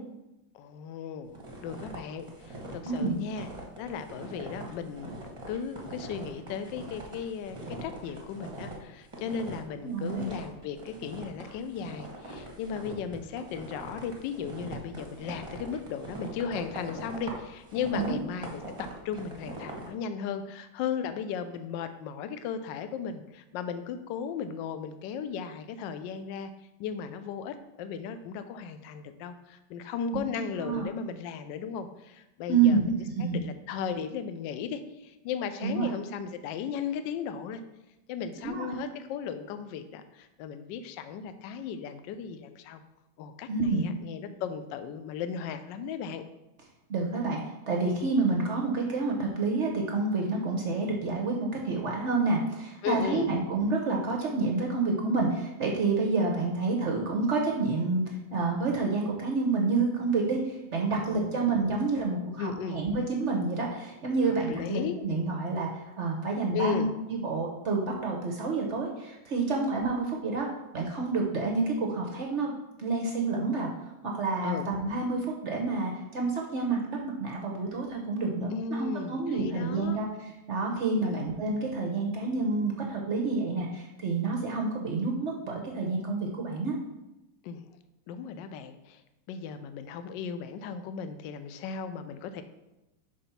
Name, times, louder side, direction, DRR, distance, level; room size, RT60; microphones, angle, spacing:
voice 1, 0.5-3.5 3.8-26.5 26.8-32.8 33.2-37.6 38.1-42.8 43.2-46.2 52.8-53.3 60.8-61.4 62.4-62.8 64.2-65.1 66.5-66.9 74.4-74.7 78.5-80.0 81.0-81.3 87.4-87.7 88.1-89.0 89.3-92.4, left 7 dB, 75° left, 10 dB, 1.1 m, -36 dB
sound 1, 1.3-8.8 9.0-9.7 10.0-19.9, right 2 dB, 20° right, 0.8 m, -42 dB
voice 2, 2.8-3.2 9.8-10.3 17.9-18.2 30.1-30.9 32.5-32.8 33.2-33.4 35.6-35.9 38.4-38.8 43.5-43.8 46.9-47.4 47.7-58.0 58.3-65.7 66.0-66.8 67.1-70.5 70.7-72.5 72.8-73.7 74.1-80.1 80.5-86.8, right 3 dB, 60° right, 0 dB, 0.7 m, -28 dB
5.1 x 4.6 x 5.6 m, 0.95 s
omnidirectional pair, 2.3 m